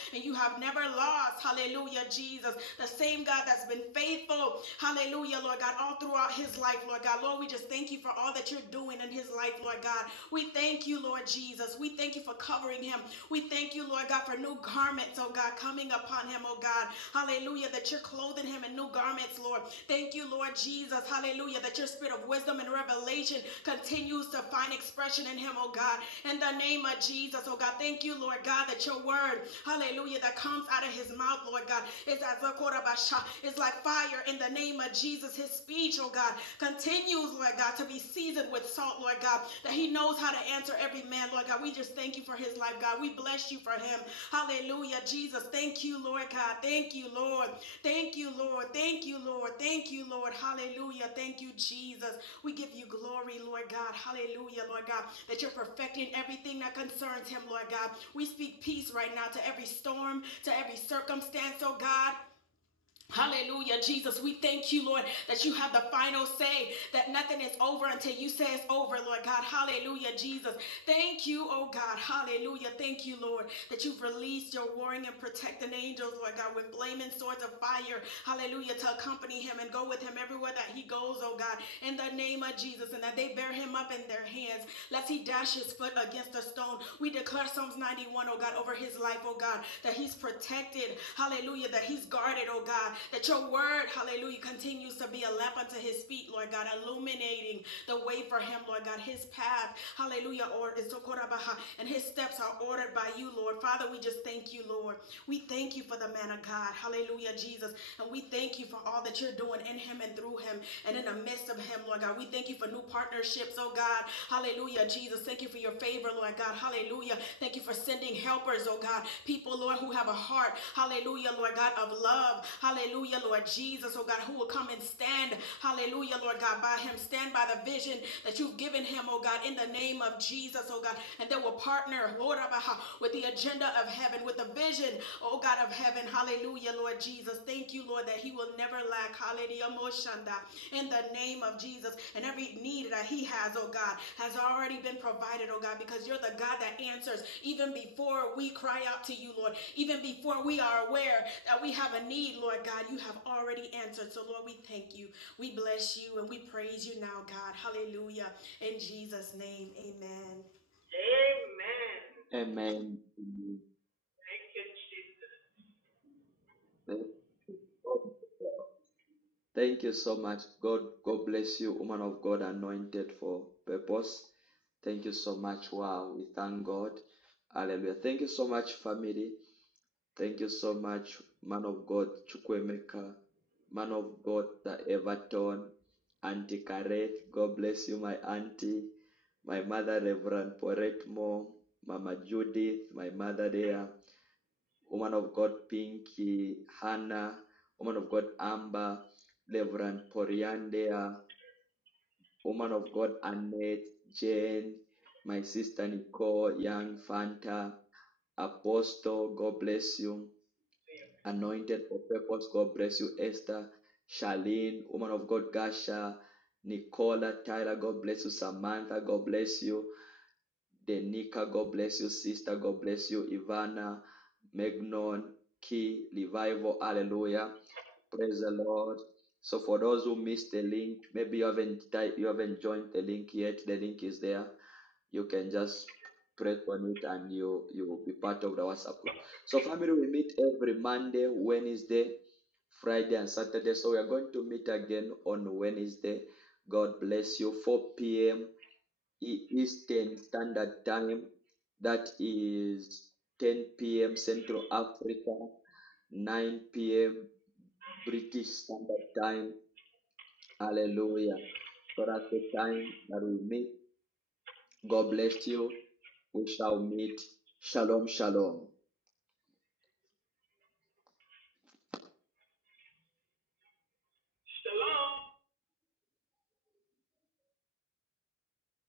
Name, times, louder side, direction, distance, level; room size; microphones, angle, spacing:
voice 1, 0.0-62.3 63.1-160.5, left 4 dB, 75° left, 2.7 m, -35 dB
voice 2, 160.9-162.2 164.3-165.4 200.4-200.5 210.9-211.0 257.8-258.2 261.8-262.0 262.7-262.9 271.3-271.4 274.5-275.2, right 3 dB, 50° right, 4.3 m, -35 dB
voice 3, 162.3-163.6 166.9-167.0 167.8-168.0 168.4-168.7 169.5-174.2 174.8-177.0 177.5-179.3 180.2-183.1 183.7-185.7 186.2-188.9 189.5-191.5 191.9-193.9 194.9-197.4 197.8-199.0 199.5-201.2 202.4-203.8 204.1-204.8 205.2-208.0 208.4-210.3 211.2-213.7 214.1-216.3 216.6-220.3 220.9-224.3 224.5-225.3 225.6-227.8 228.1-229.0 229.4-235.8 236.4-238.9 239.2-242.1 242.7-248.5 249.2-251.3 251.8-253.0 253.4-257.3 258.1-259.5 260.6-261.4 262.0-263.7 264.8-265.7 266.3-267.3 267.6-268.7, equal, 5° right, 1.2 m, -35 dB
20.0 x 10.5 x 3.4 m
head